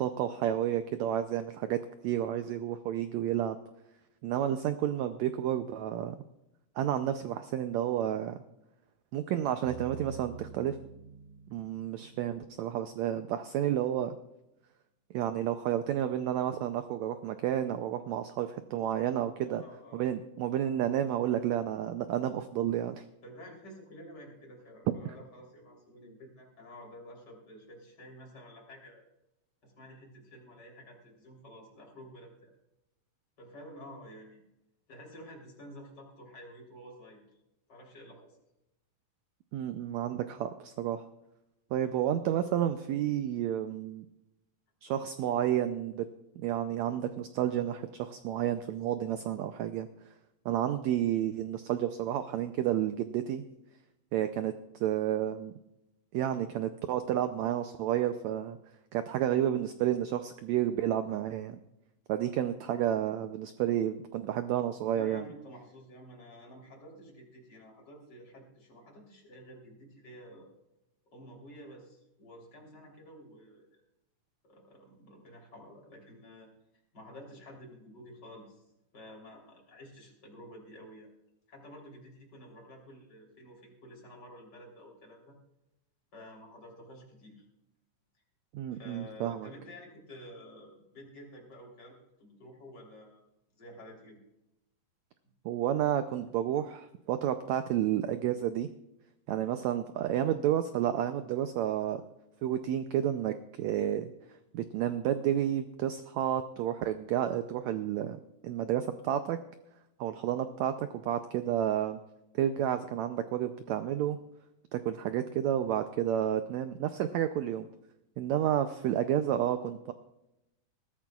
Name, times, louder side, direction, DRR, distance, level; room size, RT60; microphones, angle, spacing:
voice 1, 0.0-3.6 4.2-6.1 6.8-8.4 9.1-10.8 11.5-14.2 15.1-19.6 19.9-23.0 39.5-41.1 41.7-44.0 44.8-46.1 46.4-49.9 50.4-53.4 54.1-54.5 54.8-55.5 56.1-58.6 58.9-61.6 62.1-65.3 88.5-89.5 95.4-98.7 99.3-102.0 102.4-104.1 104.5-108.2 108.4-109.4 110.0-112.0 112.4-114.2 114.7-117.7 118.2-119.9, right 11 dB, 85° right, 9 dB, 1.5 m, -31 dB
sound 1, 9.6-13.4, right 9 dB, 65° right, 2.0 m, -48 dB
voice 2, 19.4-20.1 23.2-29.0 29.6-32.5 33.4-34.5 34.9-37.2 37.7-38.4 64.9-70.5 71.1-73.8 74.4-76.5 76.9-78.6 78.9-81.1 81.5-85.4 86.1-87.5 88.7-93.2 93.6-94.2, equal, 30° left, -1 dB, 3.7 m, -51 dB
21.5 x 13.5 x 2.4 m, 0.91 s
omnidirectional pair, 3.9 m